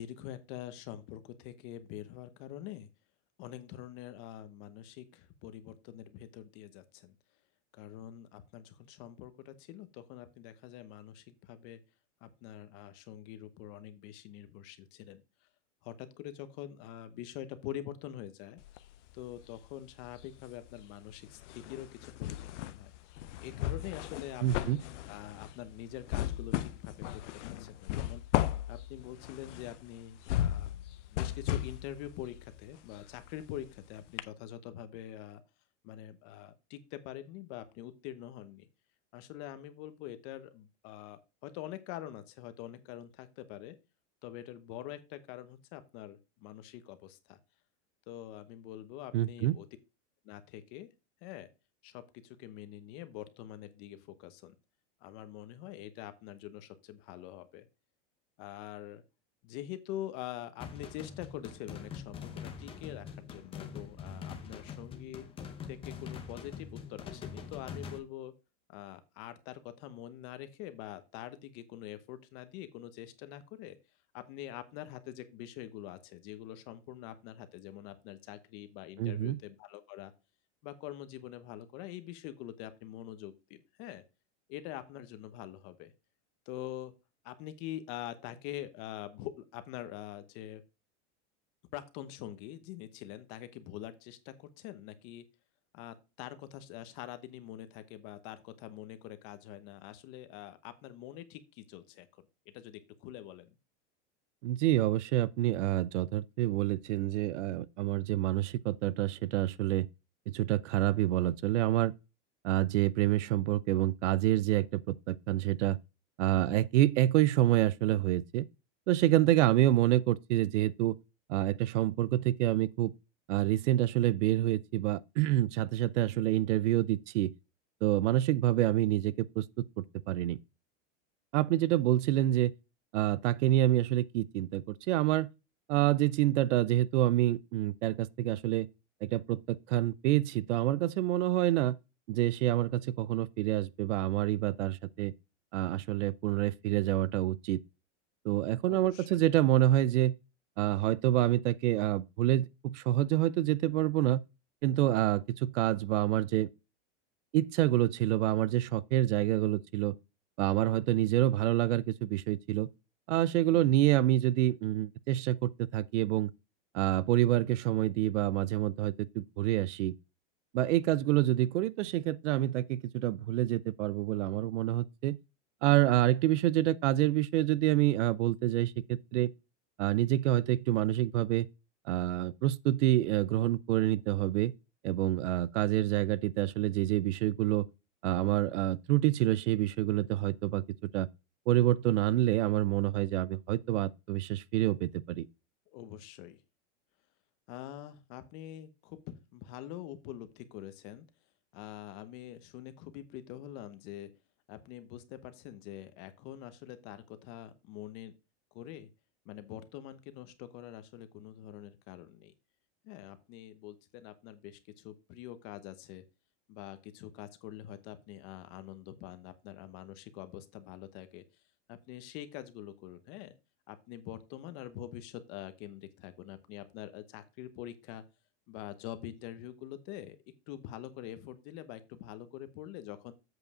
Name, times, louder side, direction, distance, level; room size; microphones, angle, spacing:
voice 1, 0.0-2.9 3.4-7.2 7.7-11.8 12.2-15.2 15.8-18.6 19.1-22.9 23.4-24.8 25.1-28.2 28.7-30.7 31.1-35.4 35.8-38.7 39.1-43.8 44.2-47.4 48.1-49.7 50.2-50.9 51.2-51.5 51.8-54.5 55.0-57.7 58.4-59.0 59.4-65.3 65.6-68.3 68.7-73.8 74.1-80.1 80.6-84.0 84.5-85.9 86.5-86.9 87.2-90.6 91.7-95.2 95.7-102.1 102.5-103.5 116.3-116.6 148.7-149.2 163.5-163.8 195.7-196.4 197.5-201.1 201.5-204.1 204.5-208.1 208.5-208.9 209.2-212.3 212.8-216.0 216.5-221.2 221.7-223.3 223.7-228.0 228.5-230.2 230.5-233.1, left 12 dB, 40° left, 1.0 m, -45 dB
sound 1, 18.6-19.7 20.0-33.8 34.2-34.3, left 12 dB, 80° left, 0.7 m, -36 dB
voice 2, 24.4-24.8 49.1-49.6 79.0-79.4 104.4-109.9 110.3-111.9 112.4-115.8 116.2-118.5 118.9-121.0 121.3-122.9 123.3-127.3 127.8-130.4 131.3-132.5 132.9-135.3 135.7-138.7 139.0-141.8 142.1-145.1 145.5-147.6 148.2-150.2 150.6-154.2 154.6-156.5 157.3-159.9 160.4-162.7 163.1-166.3 166.7-170.0 170.5-175.2 175.6-179.3 179.8-181.5 181.9-184.5 184.8-187.7 188.0-190.6 190.9-191.1 191.5-195.3, right 14 dB, 85° right, 0.5 m, -27 dB
sound 2, 60.6-68.0, left 7 dB, 15° left, 0.7 m, -44 dB
7.9 x 4.9 x 4.8 m
supercardioid pair, 160°, 35 cm